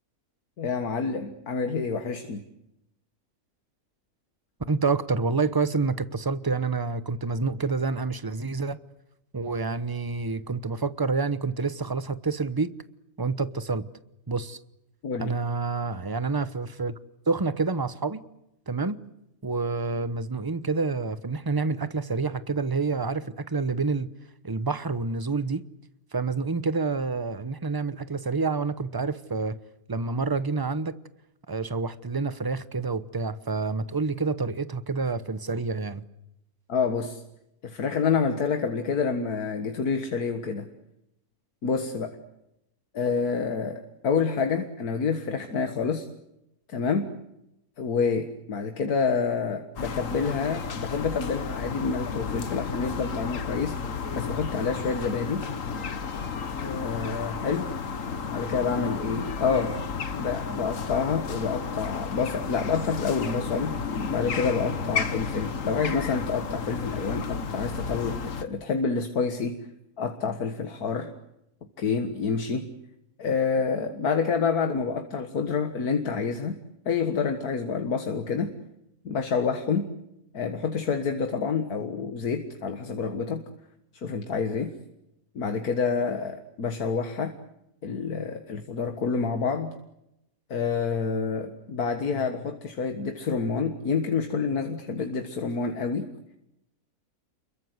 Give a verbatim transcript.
يا معلم، عامل ايه؟ وحشني. انت اكتر والله. كويس انك اتصلت، يعني انا كنت مزنوق كده، زنقه مش لذيذه. ويعني كنت بفكر، يعني كنت لسه خلاص هتصل بيك وانت اتصلت. بص، قول انا لي. يعني انا في في سخنه كده مع اصحابي. تمام. ومزنوقين كده في ان احنا نعمل اكله سريعه كده، اللي هي عارف الاكله اللي بين ال- البحر والنزول دي. فمزنوقين كده ان احنا نعمل اكله سريعه، وانا كنت عارف آه، لما مره جينا عندك آه، شوحت لنا فراخ كده وبتاع، فما تقول لي كده طريقتها كده في السريع يعني. اه، بص. الفراخ اللي انا عملتها لك قبل كده لما جيتولي الشاليه وكده. بص بقى. آه اول حاجه انا بجيب الفراخ ناية خالص. تمام. وبعد كده بتبلها، بحب اتبلها عادي بملح وفلفل عشان يفضل طعمها كويس. بس بحط عليها شويه زبادي. آه حلو. بعد كده بعمل ايه؟ اه ب- بقطعها وبقطع بصل. لا، بقطع في الاول بصل. بعد كده بقطع فلفل، لو عايز مثلا تقطع فلفل الوان قطع، عايز تطلع بت- بتحب السبايسي قطع فلفل حار. اوكي، يمشي. آه بعد كده بقى، بعد ما بقطع الخضرة اللي انت عايزها، اي خضار انت عايز بقى، البصل وكده، بشوحهم. آه بحط شوية زبدة طبعا او زيت على حسب رغبتك. شوف انت عايز ايه. بعد كده بشوحها ال- الخضار كله مع بعض. آه بعديها بحط شوية دبس رمان. يمكن مش كل الناس بتحب الدبس رمان قوي.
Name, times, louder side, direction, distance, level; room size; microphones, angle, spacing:
voice 1, 0.6-2.4 15.0-15.3 36.7-37.2 37.6-40.7 41.6-42.1 42.9-46.1 46.7-47.1 47.8-55.4 56.6-57.7 58.3-59.8 60.1-63.8 64.1-69.6 70.0-71.1 71.8-72.7 73.2-76.6 76.9-78.5 79.0-79.9 80.3-83.4 83.9-84.7 85.4-87.3 87.8-89.7 90.5-96.1, left 5 dB, 85° left, 2.1 m, -28 dB
voice 2, 4.7-8.8 9.3-12.7 13.2-13.9 14.3-14.6 15.2-16.9 17.3-18.2 18.7-19.0 19.4-24.1 24.4-25.6 26.1-29.6 29.9-31.0 31.5-36.0, right 4 dB, 20° right, 0.8 m, -28 dB
sound 1, 49.8-68.4, left 5 dB, 60° left, 1.8 m, -32 dB
29.5 x 22.0 x 8.0 m
omnidirectional pair, 1.6 m